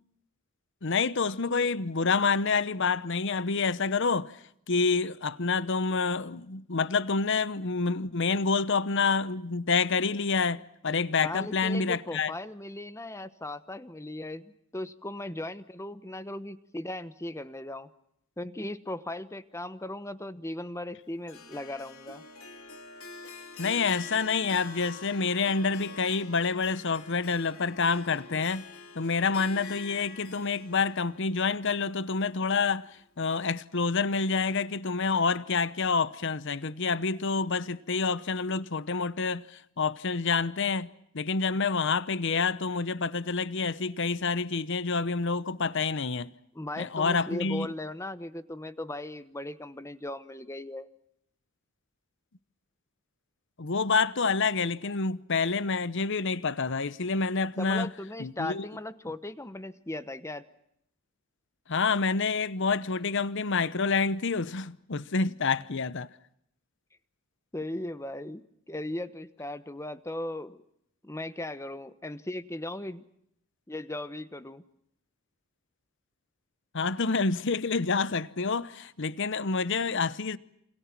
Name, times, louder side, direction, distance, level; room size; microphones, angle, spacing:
voice 1, 0.8-4.3 4.7-12.3 23.6-28.7 29.0-32.9 33.2-40.9 41.1-46.3 46.8-47.7 53.6-57.9 58.2-58.7 61.7-66.1 76.7-80.4, left 4 dB, 60° left, 0.9 m, -28 dB
voice 2, 11.2-17.9 18.4-22.2 46.5-50.9 57.6-60.4 67.5-70.6 71.0-73.0 73.7-74.6, left 1 dB, 15° left, 1.1 m, -37 dB
Harp, 21.3-32.5, left 4 dB, 80° left, 4.4 m, -46 dB
28.0 x 26.5 x 6.0 m
head